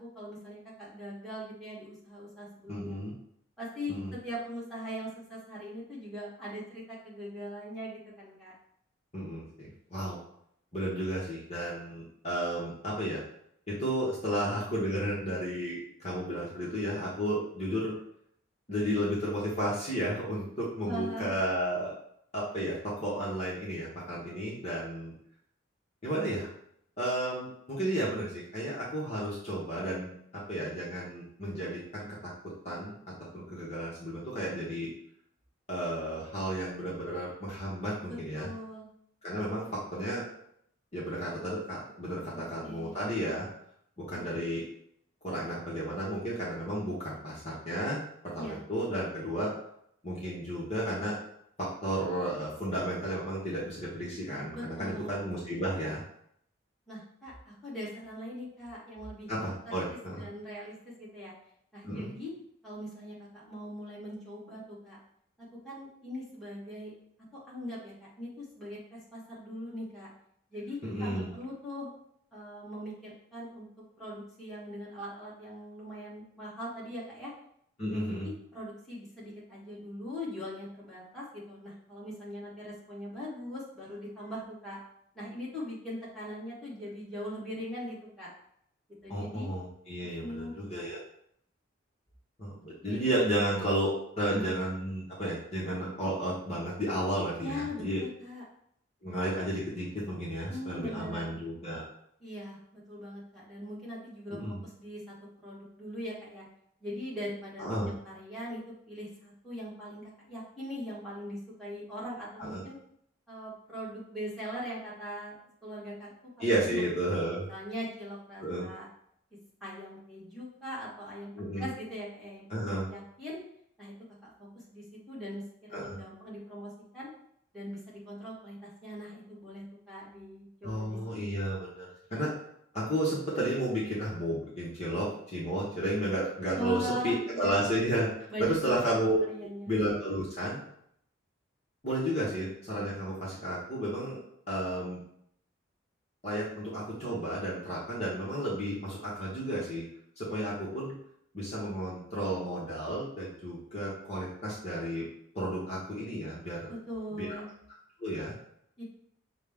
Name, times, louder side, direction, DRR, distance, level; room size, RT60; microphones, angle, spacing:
voice 1, 0.0-3.0 3.6-4.0 4.2-8.5 20.8-21.4 38.1-38.9 42.3-43.0 44.1-44.3 48.4-48.6 54.5-55.2 56.9-59.3 59.6-59.7 60.2-61.3 61.7-62.3 62.6-65.0 65.4-66.9 67.3-70.1 70.5-71.9 72.3-73.7 74.0-77.3 78.2-84.8 85.1-88.3 89.0-89.5 90.2-90.5 92.8-93.0 97.4-98.4 100.5-101.4 102.2-105.1 105.4-106.4 106.8-112.8 113.3-115.3 115.6-116.8 117.5-118.9 119.6-122.4 122.9-123.4 123.8-123.9 124.2-127.1 127.5-131.0 136.5-137.7 138.3-138.8 139.3-139.7 156.7-157.5 158.8-158.9, equal, ahead, -9 dB, 1.5 m, -41 dB
voice 2, 2.7-3.1 3.9-4.1 9.1-10.2 10.7-13.2 13.7-17.9 18.7-21.9 22.3-25.1 26.0-26.5 27.0-32.3 32.6-34.9 35.7-38.5 39.2-40.2 40.9-43.5 44.0-44.6 45.2-49.5 50.0-51.2 51.6-56.0 59.3-60.2 61.8-62.1 70.8-71.3 77.8-78.3 89.1-91.0 92.4-98.0 99.0-101.8 104.3-104.6 107.6-107.9 112.4-112.6 116.4-117.5 118.4-118.7 121.3-121.7 122.5-122.9 125.7-126.0 130.6-132.3 132.7-139.2 139.7-140.6 141.8-144.2 144.5-145.0 146.2-149.8 150.2-150.9 151.3-155.0 155.3-156.7 157.1-157.3 158.0-158.3, right 1 dB, 35° left, -6 dB, 1.0 m, -33 dB
6.3 x 2.2 x 3.5 m, 0.70 s
head